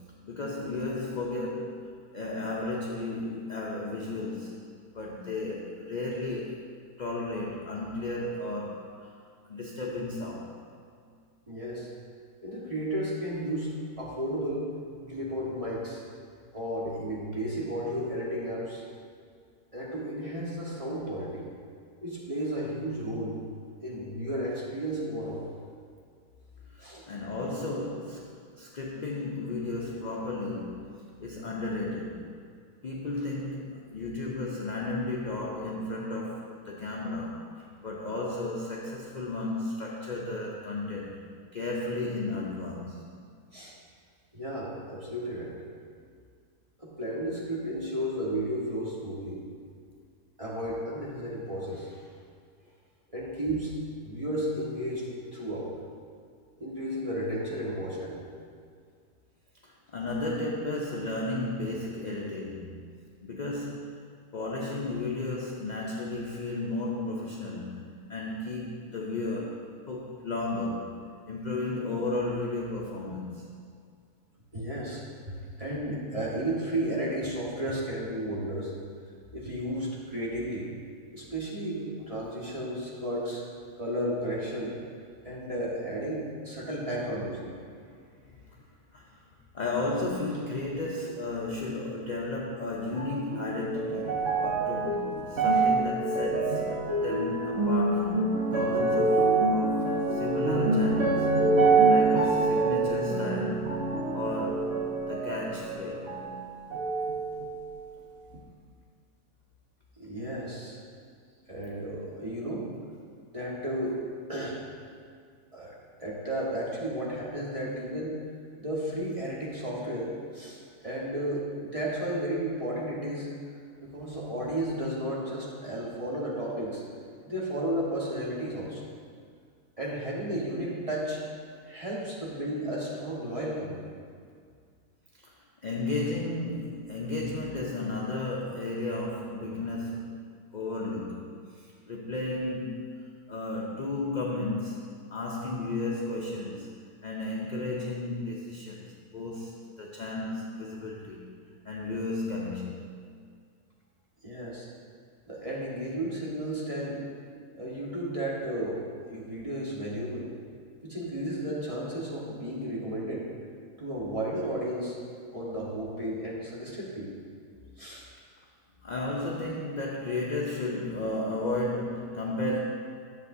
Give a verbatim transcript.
because viewers forget a- average vi- uh, visuals, but they rarely tolerate unclear or disturbing sound. And the creators can use affordable clip-on mics or even basic audio editing apps and to enhance the sound quality, which plays a huge role in viewer experience overall. And also, s- scripting videos properly is underrated. People think YouTubers randomly talk in front of the camera, but also successful ones structure their content carefully in advance. Yeah, absolutely right. A planned script ensures the video flows smoothly, avoid unnecessary pauses, and keeps viewers engaged throughout, increasing the retention and watch time. Another tip is learning basic editing because polishing videos naturally feel more professional and keep the viewer hooked longer, improving overall video performance. Yes, and uh, even free editing softwares can do wonders if used creatively, especially transitions, cuts, color correction, and uh, adding subtle background music. I also feel creators uh, should develop a unique identity or tone, something that sets them apart from thousands of, of similar channels, like a signature style or the catchphrase. Yes, and uh, you know that uh, uh, that uh, actually what happens is that even the free editing software and uh, that's why very important it is because the audience does not just uh, follow the topics, they follow the personalities also, and having a unique touch helps the build a strong loyal community. Engaging engagement is another area of beginners overlook. Replying uh, to comments, asking viewers questions, and encouraging decisions boosts the channel's visibility and viewers' connection. Yes, the and engagement signals tell uh, YouTube that uh, your video is valuable, which increases the chances of being recommended to a wider audience on the homepage and suggested feed. I also think that creators should uh, avoid comparing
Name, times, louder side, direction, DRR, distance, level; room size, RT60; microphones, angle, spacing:
voice 1, 0.2-4.5 4.9-6.6 7.0-9.1 9.5-10.6 15.2-15.4 26.7-32.4 32.8-37.5 37.8-41.2 41.5-43.0 51.7-52.0 59.6-62.9 63.2-64.0 64.3-67.8 68.1-71.0 71.3-73.5 87.1-87.3 88.3-88.6 88.9-89.1 89.5-96.6 97.0-99.8 100.1-101.3 101.8-103.7 104.1-106.1 135.2-140.2 140.5-143.0 143.3-144.8 145.1-146.7 147.0-151.3 151.6-152.9 168.8-172.6, left 2 dB, 50° left, -3 dB, 0.5 m, -34 dB
voice 2, 11.5-11.9 12.4-14.7 15.1-16.0 16.5-18.8 19.7-21.4 22.0-23.4 23.8-25.5 26.8-27.0 43.5-43.8 44.3-45.6 46.8-49.4 50.4-51.9 53.1-53.7 54.0-55.7 56.6-58.2 74.5-78.7 79.3-80.7 81.1-83.4 83.8-84.7 85.2-87.5 95.5-95.6 110.0-110.8 111.5-112.7 113.3-114.0 114.3-114.6 115.5-115.7 116.0-118.2 118.6-123.3 123.8-126.8 127.2-128.8 129.8-131.2 131.6-133.8 154.2-154.7 155.3-157.0 157.6-158.8 159.1-160.3 160.8-163.3 163.8-165.0 165.3-167.1 167.8-168.1, right 1 dB, 25° right, -6 dB, 1.4 m, -33 dB
sound 1, 92.9-106.4 106.7-107.7 108.3-108.4, right 3 dB, 55° right, 1.5 m, -26 dB
10.5 x 7.5 x 2.7 m, 2.1 s
omnidirectional pair, 1.6 m